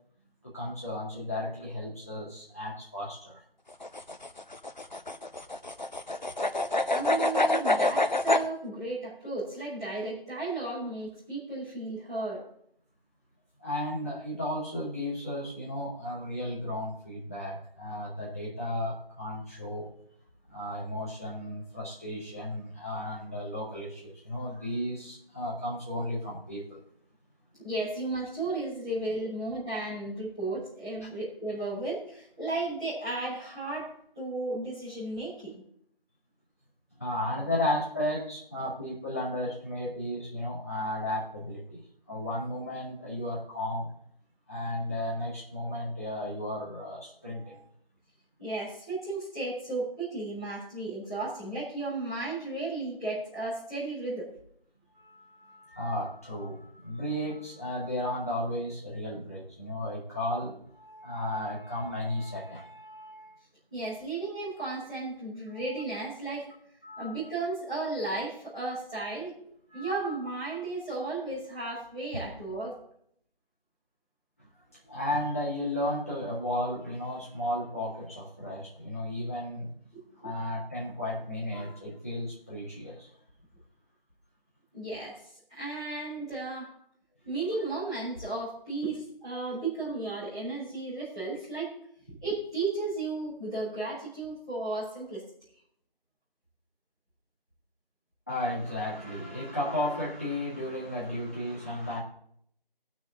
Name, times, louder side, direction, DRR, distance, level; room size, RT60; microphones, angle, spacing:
voice 1, 0.4-3.4 13.6-19.9 20.5-26.8 31.0-31.1 37.0-41.8 42.1-43.9 44.5-47.7 55.0-63.3 66.8-67.2 69.7-70.2 74.4-74.5 74.9-79.7 80.1-83.1 98.3-102.0, left 1 dB, 15° left, -8 dB, 1.9 m, -34 dB
sound 1, 3.7-8.5, left 2 dB, 50° left, 0.6 m, -27 dB
voice 2, 6.9-12.4 27.6-33.9 34.1-35.6 48.4-54.3 63.7-66.5 67.0-69.3 69.7-72.8 79.9-80.0 84.7-85.2 85.5-86.7 87.2-91.7 92.2-95.2, right 2 dB, 5° right, -19 dB, 2.5 m, -34 dB
16.0 x 6.2 x 3.9 m, 0.66 s
figure-of-eight pair, 175°, 29 cm